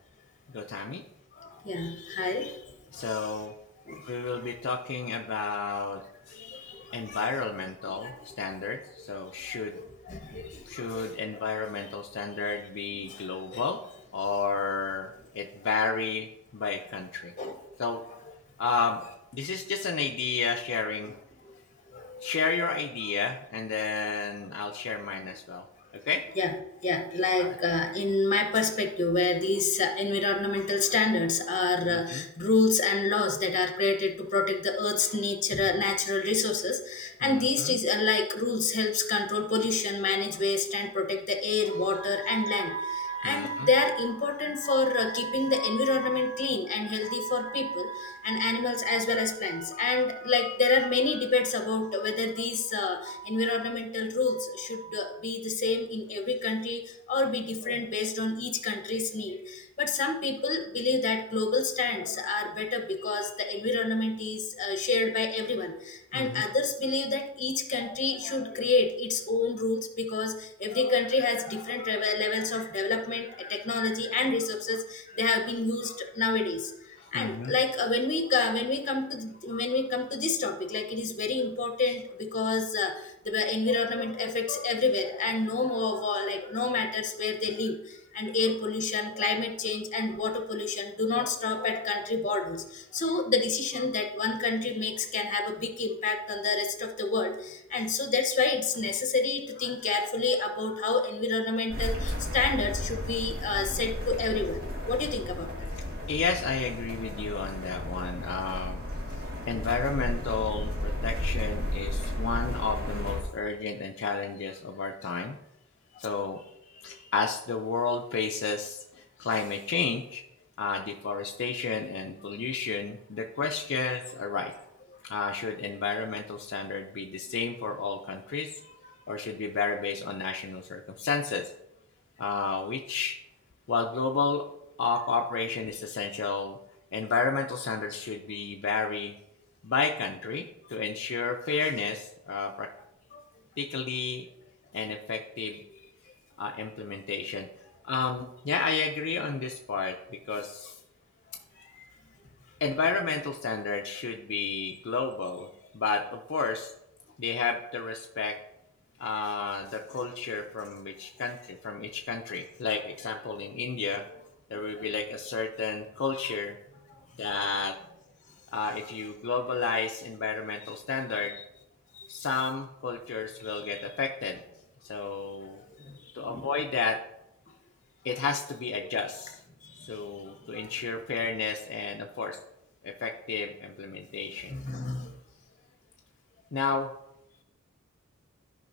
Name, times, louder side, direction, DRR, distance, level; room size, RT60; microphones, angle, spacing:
voice 1, 0.5-1.0 2.9-3.5 4.0-6.0 6.3-6.4 6.9-9.8 10.7-13.8 14.1-16.3 16.5-17.3 17.8-18.0 18.6-19.0 19.3-21.1 22.2-25.6 26.1-26.2 27.4-27.6 31.8-32.3 37.2-37.8 43.2-43.7 66.1-66.4 77.0-77.5 81.9-82.0 105.7-108.9 109.5-115.4 116.0-116.4 116.8-120.2 120.6-124.5 125.1-128.6 129.1-131.5 132.2-133.2 133.7-134.4 134.8-136.6 136.9-139.2 139.6-140.4 140.7-142.7 143.6-144.3 144.7-145.6 146.4-147.5 147.8-150.0 150.3-150.8 151.5-151.9 152.6-155.5 155.7-156.7 157.2-158.3 159.0-164.0 164.5-166.6 167.2-167.7 168.5-171.4 172.1-174.4 174.8-175.6 176.1-177.0 178.0-179.4 179.9-182.4 182.8-184.6 186.5-186.9, left 5 dB, 55° left, 2 dB, 0.5 m, -31 dB
voice 2, 1.4-2.6 2.9-3.3 3.9-4.1 6.3-7.2 8.0-8.2 9.5-11.1 13.1-13.6 17.4-17.6 21.9-22.3 26.4-26.5 26.8-56.8 57.1-76.7 77.1-82.9 83.2-104.6 104.8-105.5 143.1-143.2 166.2-166.3 173.4-173.6 175.9-176.0 176.2-176.5 179.6-179.9 180.5-180.7 184.5-185.1, left 3 dB, 35° left, 6 dB, 1.0 m, -28 dB
sound 1, 101.7-113.2, left 1 dB, 45° right, 1.9 m, -33 dB
14.0 x 5.3 x 2.6 m, 0.85 s
head